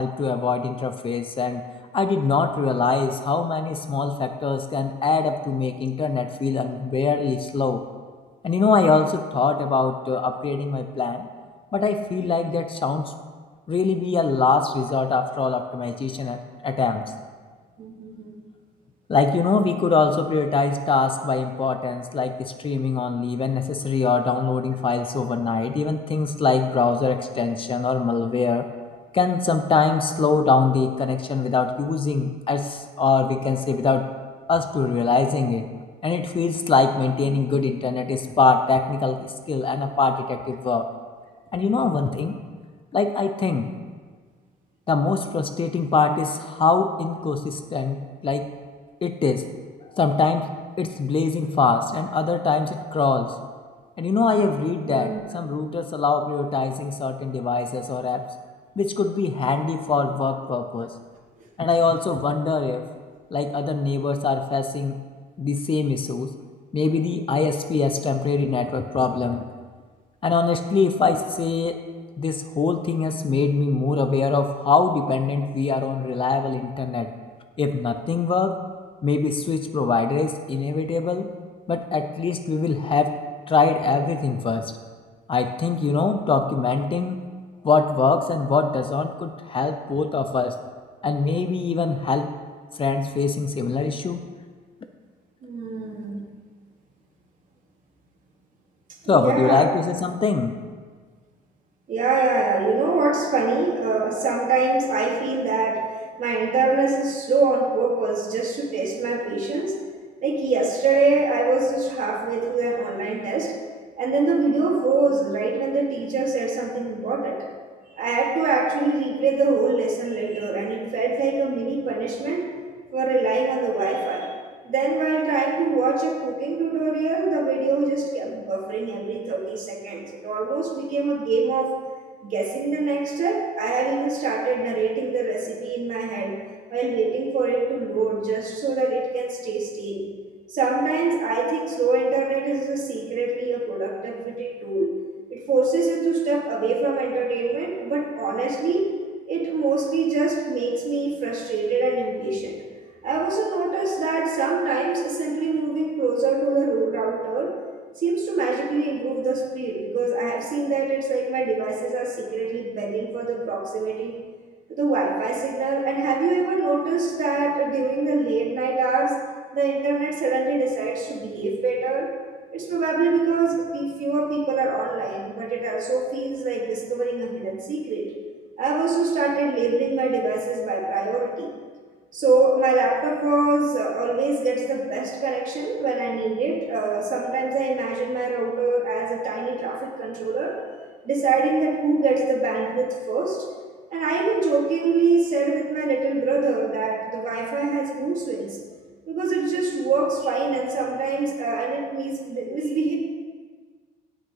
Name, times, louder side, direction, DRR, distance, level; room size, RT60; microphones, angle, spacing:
voice 1, 0.0-1.6 1.9-7.8 8.4-11.3 11.7-13.1 13.7-17.0 19.1-28.7 29.1-34.1 34.5-35.7 36.0-40.9 41.5-42.4 42.9-43.7 44.9-48.5 49.0-49.4 49.9-50.5 50.8-53.3 54.0-58.2 58.8-60.9 61.6-62.8 63.3-64.9 65.4-66.3 66.7-69.4 70.2-71.8 72.2-77.1 77.6-78.5 79.0-81.3 81.7-83.1 83.5-84.7 85.3-87.3 87.6-90.5 91.0-92.3 92.8-94.2 99.1-100.5, left 4 dB, 30° left, 8 dB, 0.9 m, -23 dB
voice 2, 17.8-18.3 37.2-37.4 54.9-55.2 95.4-96.2 99.0-99.6 101.9-105.9 106.2-109.7 110.2-113.5 114.0-117.4 117.9-122.5 122.9-124.3 124.6-131.7 132.2-136.3 136.7-140.1 140.5-144.9 145.3-148.9 149.3-152.6 153.0-157.5 158.0-164.2 164.7-169.2 169.5-172.1 172.5-178.1 178.6-181.5 182.1-190.6 191.0-193.4 193.9-198.6 199.1-203.0, right 3 dB, 50° right, -1 dB, 3.0 m, -24 dB
16.5 x 6.6 x 4.8 m, 1.5 s
cardioid pair, 110°, 17 cm